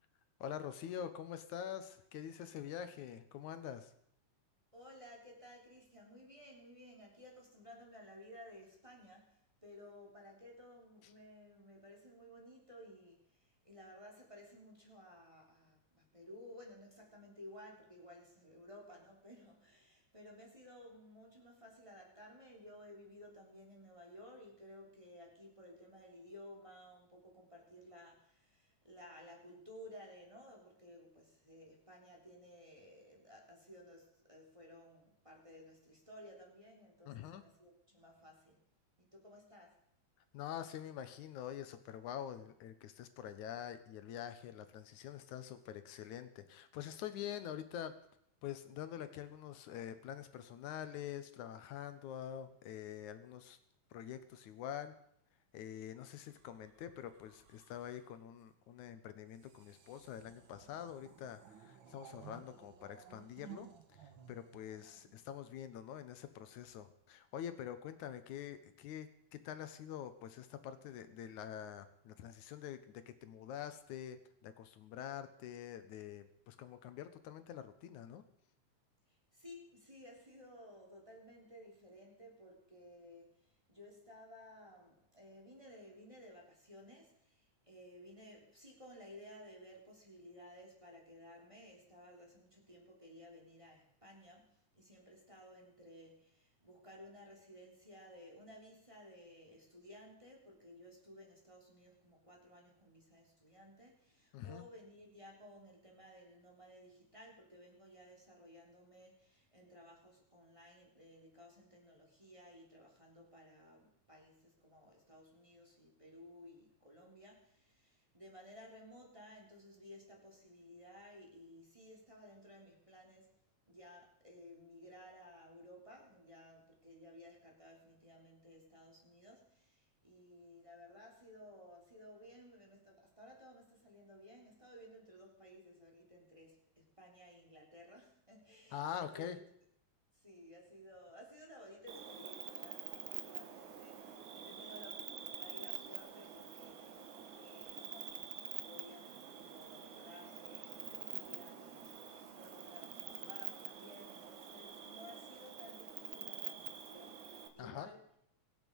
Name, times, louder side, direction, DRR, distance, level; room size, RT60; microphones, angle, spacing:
voice 1, 0.4-3.9 37.1-37.4 40.3-47.9 48.4-53.6 53.9-54.9 55.5-63.7 64.0-78.2 104.3-104.6 138.7-139.4 157.6-157.9, left 10 dB, 80° left, 10 dB, 2.5 m, -46 dB
voice 2, 4.7-38.7 39.0-39.8 79.1-123.3 123.7-139.4 140.1-158.0, left 1 dB, 10° right, -1 dB, 3.2 m, -56 dB
sound 1, 56.1-58.2 59.2-65.7 66.6-66.9, right 9 dB, 55° right, 1.6 m, -58 dB
Cricket, 141.9-157.5, right 9 dB, 75° right, 2.7 m, -47 dB
23.0 x 8.3 x 5.4 m, 0.73 s
omnidirectional pair, 3.5 m